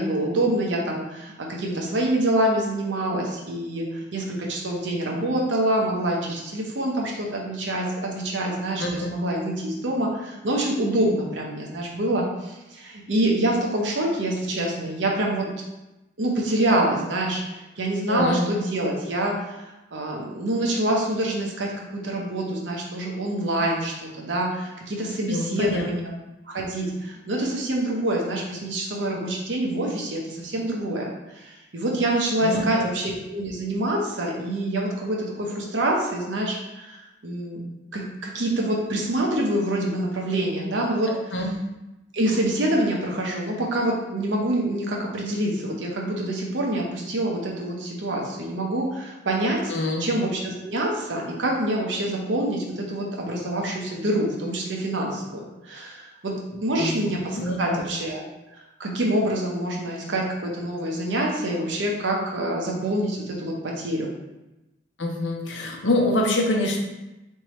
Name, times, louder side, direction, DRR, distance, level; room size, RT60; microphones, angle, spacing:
voice 1, 0.0-15.5 16.2-21.7 22.0-26.0 26.5-37.6 37.9-38.0 38.3-41.2 42.1-49.7 50.0-56.3 56.6-58.2 58.5-64.1, right 1 dB, 90° right, -1 dB, 1.0 m, -26 dB
voice 2, 8.8-9.1 18.1-18.4 25.3-25.8 32.4-32.9 41.3-41.5 49.7-50.1 56.8-56.9 57.3-57.8 65.0-66.8, left 1 dB, 90° left, 1 dB, 0.8 m, -25 dB
4.5 x 3.4 x 3.1 m, 0.98 s
head